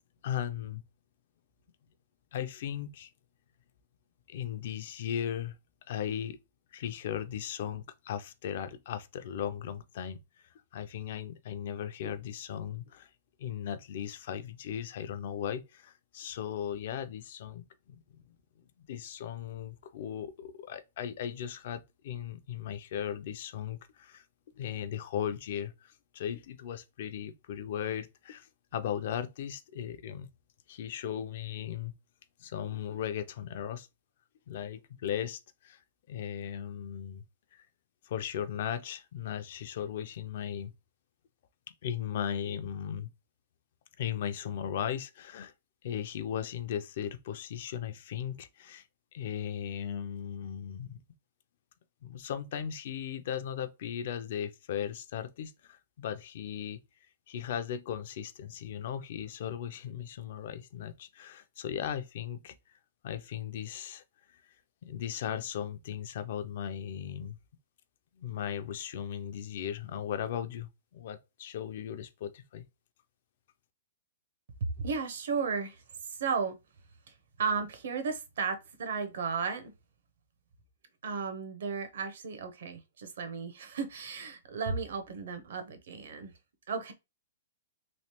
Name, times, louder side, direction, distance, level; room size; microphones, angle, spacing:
voice 1, 0.2-0.8 2.3-3.1 4.3-5.5 5.9-6.4 6.7-10.2 10.7-13.1 13.4-18.2 18.9-24.2 24.6-28.5 28.7-30.3 30.7-31.9 32.4-33.9 34.5-35.8 36.1-37.2 37.5-37.6 38.1-40.7 41.8-43.1 44.0-45.5 45.8-48.8 49.1-51.0 52.0-56.8 57.3-62.5 63.0-64.0 64.8-67.4 68.2-72.6, left 9 dB, 40° left, 0.4 m, -37 dB
voice 2, 74.6-75.8 76.1-76.6 77.4-79.7 81.0-86.3 86.7-86.9, right 5 dB, 60° right, 0.7 m, -34 dB
3.1 x 2.8 x 2.9 m
hypercardioid pair, 175°, 0 cm